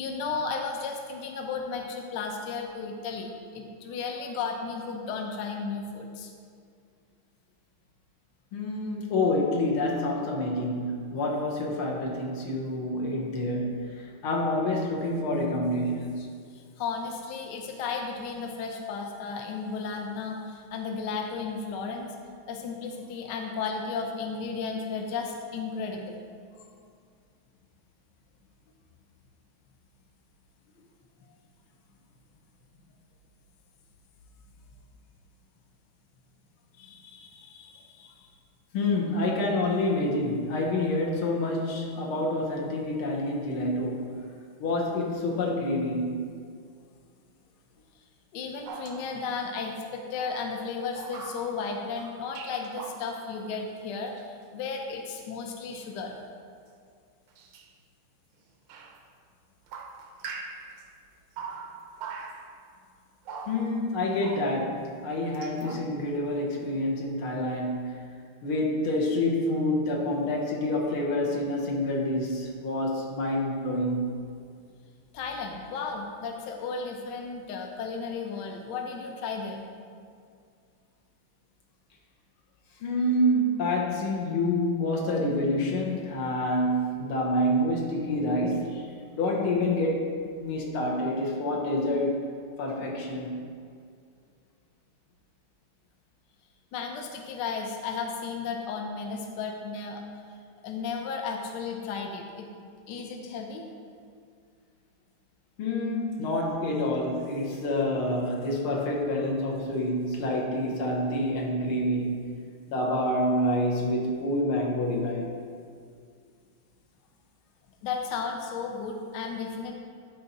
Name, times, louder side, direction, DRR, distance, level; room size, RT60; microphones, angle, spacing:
voice 1, 0.0-6.3 16.8-22.1 22.5-26.1 36.8-38.3 48.3-54.1 54.5-56.1 75.1-79.6 88.7-88.8 96.7-100.0 100.6-102.5 102.9-103.6 117.8-119.7, left 5 dB, 65° left, 3 dB, 1.3 m, -34 dB
voice 2, 8.5-13.8 14.2-16.3 38.7-44.1 44.6-46.3 63.5-68.0 68.4-74.2 82.8-88.8 89.1-90.2 90.4-92.2 92.6-93.4 105.6-112.2 112.7-115.3, left 1 dB, 85° left, -1 dB, 1.9 m, -27 dB
sound 1, 48.6-49.4 50.2-53.4 54.2-54.3 57.3-57.7 58.7-59.1 59.7-60.9 61.4-62.7 63.2-64.8 65.3-65.8, right 5 dB, 90° right, 1.6 m, -42 dB
10.5 x 4.5 x 4.1 m, 2.2 s
omnidirectional pair, 2.3 m